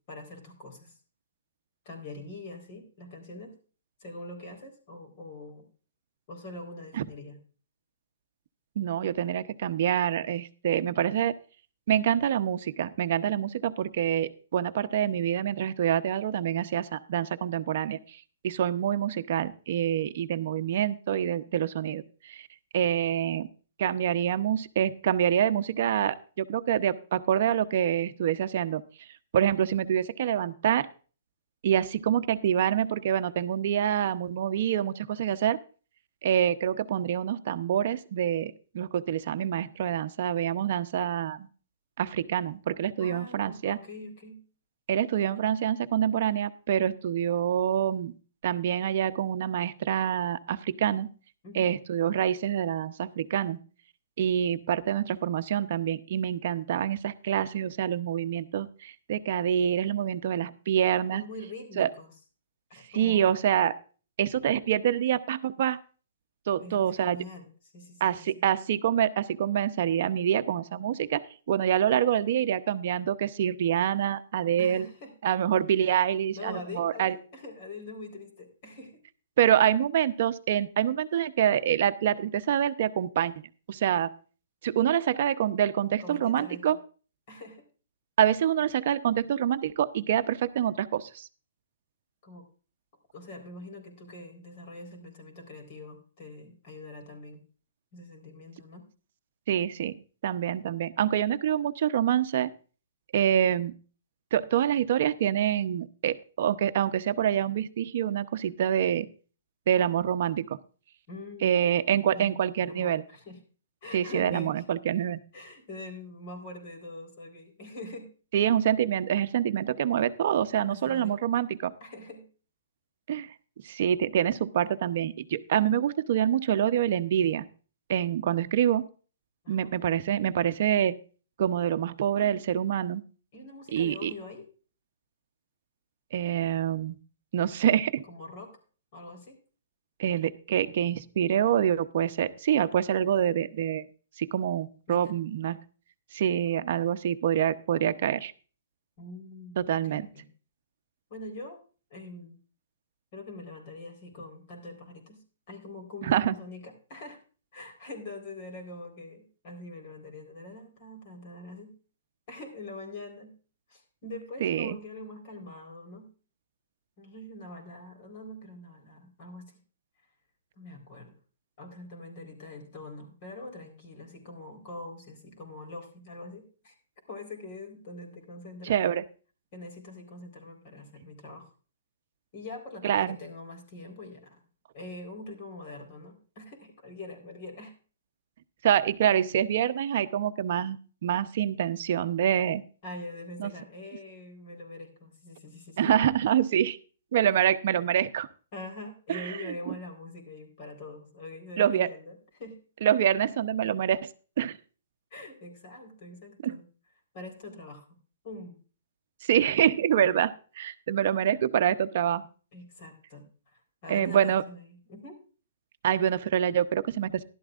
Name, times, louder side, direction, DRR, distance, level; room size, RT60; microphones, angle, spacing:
voice 1, 0.1-0.9 1.9-3.5 4.0-5.7 6.3-7.4 43.0-44.4 51.4-51.7 61.1-62.1 62.7-63.3 66.6-67.5 67.7-68.5 74.6-75.1 76.3-79.0 86.0-86.8 87.3-87.6 92.2-92.5 93.1-97.4 97.9-98.9 111.1-111.6 112.1-112.3 112.6-113.4 113.8-114.6 115.3-118.1 120.7-121.2 121.8-122.3 129.4-129.7 133.3-134.5 138.1-138.5 138.9-139.4 144.9-145.2 149.0-150.3 151.1-151.6 151.9-152.4 153.1-157.2 157.5-161.7 162.3-163.3 163.7-166.1 167.0-169.5 170.6-171.1 171.6-176.8 177.1-178.8 179.5-181.5 182.3-184.4 184.7-187.7 192.8-196.0 198.5-202.6 205.1-206.6 207.1-208.0 208.2-208.6 212.5-213.3 213.8-215.2, left 2 dB, 40° left, 4 dB, 4.0 m, -43 dB
voice 2, 8.8-11.3 11.9-22.5 22.7-23.5 23.8-29.1 29.3-30.9 31.6-35.6 36.2-41.5 42.0-43.8 44.9-48.1 48.4-51.1 51.5-53.6 54.2-61.2 61.8-61.9 62.9-63.7 64.2-65.8 66.5-67.2 68.0-74.9 75.2-77.1 79.4-84.1 84.6-86.8 88.2-91.3 99.5-100.0 100.2-102.5 103.1-103.7 104.3-109.1 109.7-110.5 111.4-113.0 113.9-115.2 118.3-121.7 123.1-123.3 123.6-127.5 127.9-128.9 129.5-131.0 131.4-133.0 133.7-134.1 136.1-136.9 137.3-138.0 140.0-143.8 144.2-145.6 146.1-148.3 149.6-150.1 156.0-156.3 164.4-164.8 178.6-179.0 182.8-183.2 188.6-192.6 193.4-193.5 195.8-196.8 197.1-198.3 199.1-199.7 201.6-201.9 202.8-204.1 204.4-204.5 206.4-206.5 209.2-212.3 213.9-214.4 215.8-217.2, right 10 dB, 50° right, 10 dB, 0.7 m, -26 dB
13.5 x 12.0 x 2.5 m, 0.36 s
hypercardioid pair, 160°, 0 cm